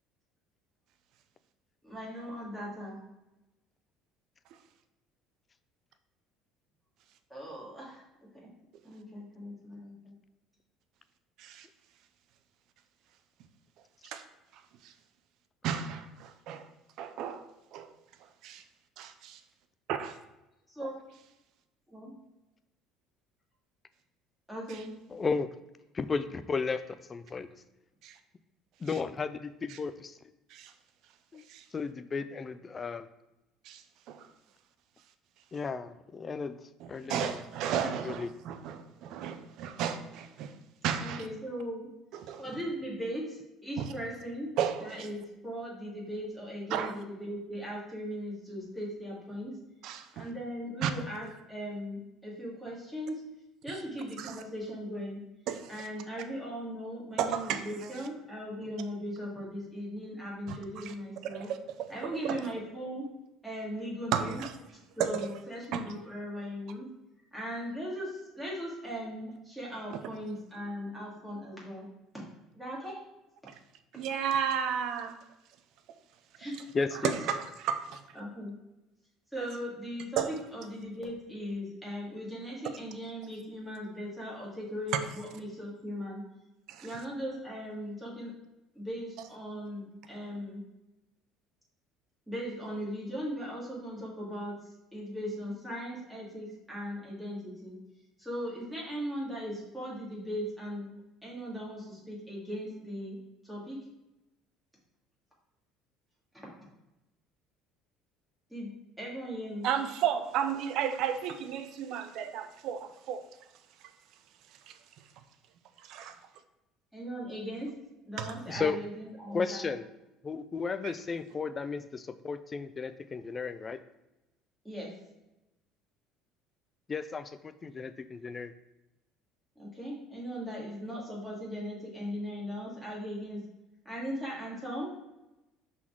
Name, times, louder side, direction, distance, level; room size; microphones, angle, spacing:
voice 1, 1.8-3.0 7.3-8.0 8.3-8.5 8.8-10.1 20.8-20.9 21.9-22.1 24.5-24.9 41.0-41.9 42.4-44.5 44.8-49.5 50.1-53.2 53.6-55.2 55.7-61.5 61.9-63.0 63.4-64.4 65.0-66.9 67.3-71.9 72.1-72.2 72.5-73.0 76.4-76.5 78.1-78.5 79.3-86.2 86.8-88.3 88.7-90.6 92.3-94.5 94.9-97.8 98.2-100.9 101.2-103.2 103.4-103.8 108.5-108.7 109.0-109.7 116.9-117.7 118.1-119.7 124.6-124.9 129.6-133.4 133.8-134.9, equal, ahead, 2.4 m, -38 dB
voice 2, 15.6-16.7 17.0-17.9 18.4-18.6 19.0-19.4 19.9-20.1 24.7-24.8 28.0-28.2 29.7-29.8 30.5-30.7 31.5-31.6 33.6-34.3 36.8-40.6 40.8-41.3 42.1-42.4 43.8-43.9 44.6-45.1 46.7-46.9 49.8-50.3 50.8-50.9 54.2-54.4 55.5-55.7 57.2-57.7 60.5-60.6 61.3-61.9 62.2-62.4 64.1-64.5 65.0-65.3 65.7-65.9 69.9-70.0 73.5-73.6 74.0-75.2 77.0-78.0 79.4-79.5 80.2-80.3 86.7-86.9 109.6-113.2 114.7-114.8 115.8-116.2 118.2-118.3 120.8-120.9, right 8 dB, 65° right, 0.6 m, -33 dB
voice 3, 25.1-25.5 25.9-27.5 28.8-30.2 31.3-31.4 31.7-33.1 35.5-36.6 36.9-37.4 37.8-38.3 76.7-77.1 118.5-118.8 119.3-119.9 120.2-123.8 126.9-128.5, left 4 dB, 25° left, 0.4 m, -34 dB
5.7 x 4.1 x 4.6 m
cardioid pair, 120°, 0 cm